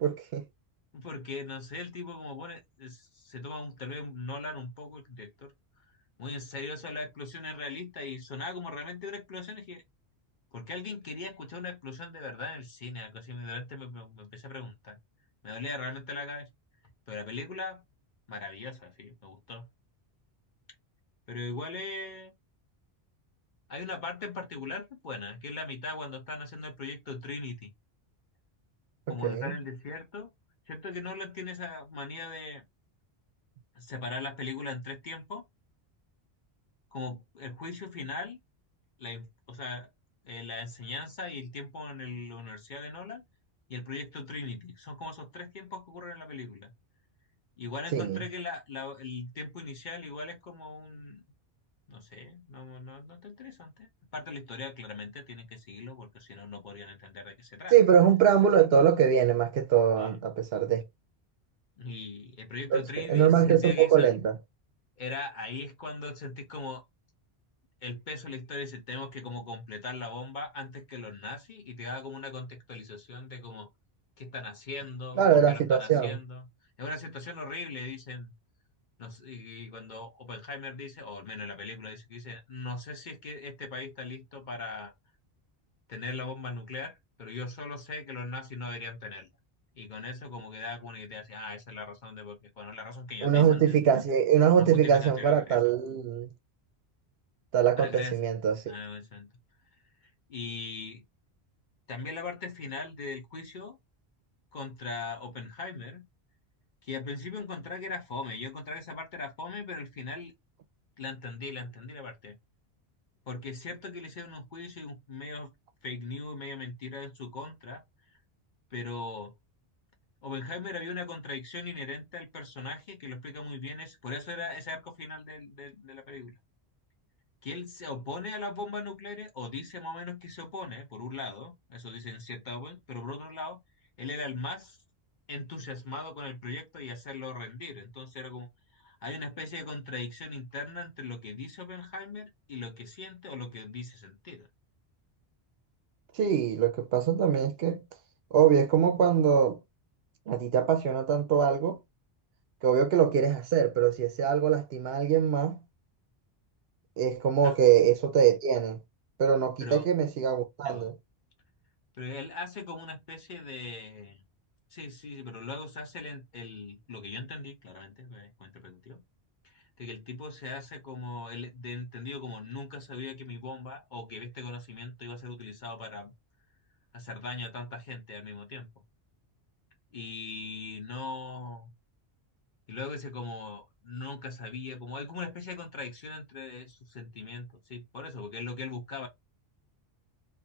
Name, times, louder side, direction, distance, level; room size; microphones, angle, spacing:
voice 1, 0.0-0.4 29.1-29.5 47.9-48.2 57.7-60.8 62.7-64.3 75.2-76.2 93.2-96.3 97.5-98.7 146.1-147.8 148.3-149.6 150.3-151.8 152.6-155.6 157.0-158.8 159.2-160.9, right 8 dB, 70° right, 0.8 m, -23 dB
voice 2, 0.9-5.5 6.2-9.8 10.5-15.0 15.4-16.5 17.1-17.8 18.3-19.7 21.3-22.3 23.7-27.7 29.1-30.3 30.7-32.6 33.7-35.4 36.9-38.4 39.0-39.9 40.2-43.2 43.7-46.7 47.6-51.2 51.9-57.7 60.0-60.2 61.8-64.1 65.0-66.8 67.8-73.7 74.2-76.5 76.8-78.3 79.0-84.9 85.9-89.3 89.7-94.0 94.6-95.7 97.8-98.2 98.6-99.3 100.3-101.0 101.9-103.8 104.5-106.1 106.8-110.3 111.0-112.4 113.3-115.5 115.8-117.8 118.7-119.3 120.2-126.4 127.4-133.6 134.0-134.8 135.3-138.5 138.7-144.5 157.4-157.6 159.6-159.9 160.6-161.0 162.0-164.2 164.7-169.0 169.4-176.1 176.9-178.7 179.9-181.7 182.7-189.1, left 3 dB, 50° left, 0.9 m, -40 dB
2.5 x 2.4 x 2.7 m
omnidirectional pair, 1.1 m